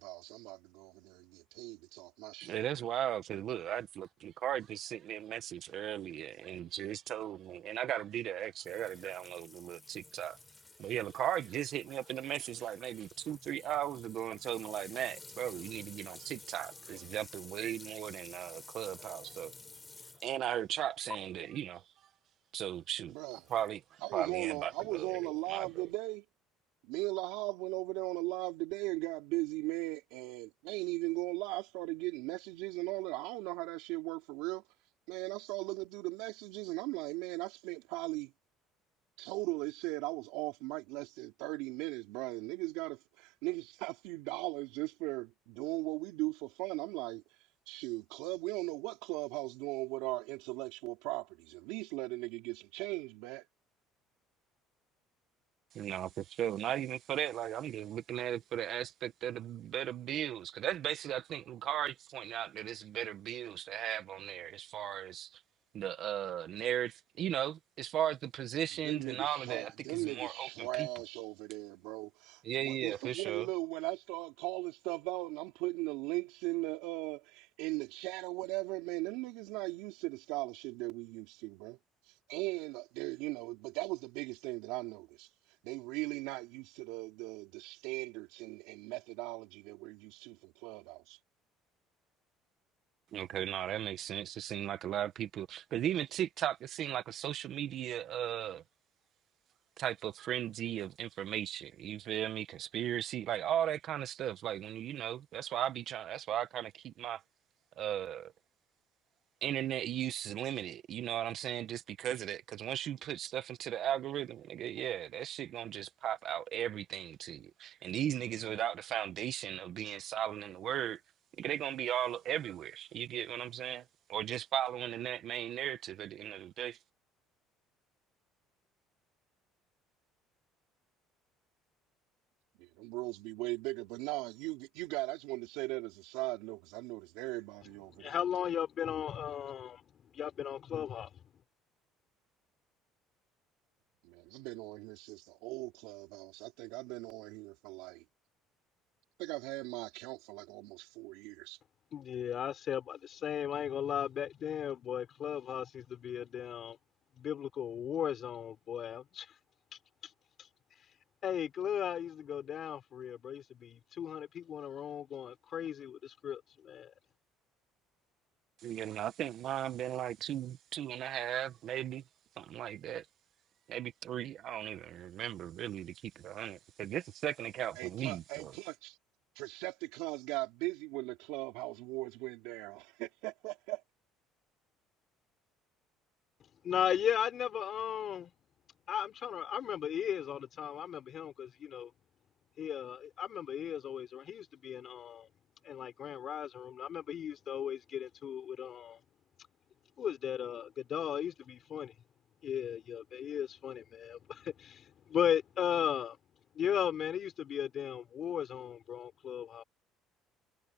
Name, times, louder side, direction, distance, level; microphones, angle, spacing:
voice 1, 0.0-2.6 23.1-23.4 24.0-26.2 26.8-34.6 35.1-38.3 39.2-47.2 47.7-53.4 68.8-81.8 82.3-85.3 85.6-91.2 132.6-138.1 144.0-148.0 149.2-151.6 177.8-179.0 179.4-183.8, right 21 dB, 85° right, 3.6 m, -38 dB
voice 2, 2.4-10.4 10.8-19.5 20.2-21.8 22.5-23.1 23.5-25.9 55.7-65.4 65.7-70.9 72.4-73.5 93.1-98.6 99.8-107.2 107.8-108.3 109.4-121.0 121.4-123.8 124.1-126.8 168.6-172.0 172.4-173.0 173.7-178.5, right 11 dB, 50° right, 1.5 m, -37 dB
Running water from tap, 8.6-20.4 21.1-21.2 23.4-23.7, left 3 dB, 15° left, 5.6 m, -52 dB
voice 3, 137.9-139.8 140.1-141.2 151.9-156.8 157.2-159.3 160.0-160.1 160.4-160.5 161.2-166.9 186.6-188.3 188.9-191.9 192.6-195.3 195.6-199.0 200.0-201.9 202.4-206.2 206.5-209.6, left 9 dB, 45° left, 3.9 m, -36 dB
cardioid pair, 125°, 0 cm